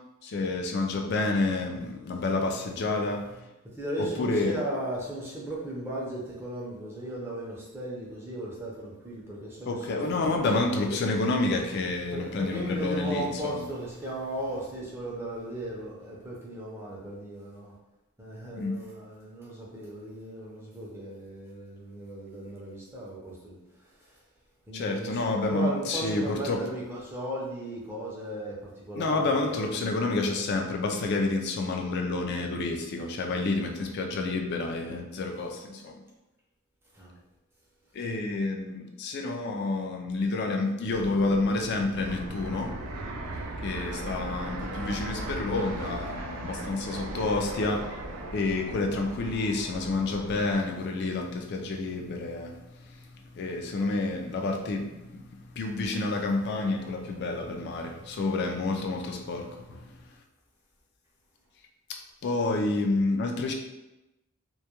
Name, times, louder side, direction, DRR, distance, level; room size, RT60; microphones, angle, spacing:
voice 1, 0.2-3.5 4.0-4.6 9.7-13.7 18.5-18.7 24.7-26.6 28.9-36.0 37.9-42.7 43.6-47.8 48.3-59.9 62.2-63.5, left 3 dB, 50° left, 3 dB, 0.3 m, -29 dB
voice 2, 3.6-11.0 12.1-17.7 18.2-24.2 24.7-29.7 33.7-33.8 36.9-37.2 38.2-38.4, right 1 dB, 10° right, -5 dB, 0.5 m, -37 dB
sound 1, 40.9-49.4, equal, 50° right, 0.8 m, -45 dB
Fixed-wing aircraft airplane, 42.0-50.6, right 2 dB, 85° right, 0.4 m, -38 dB
2.2 x 2.1 x 2.8 m, 0.99 s
head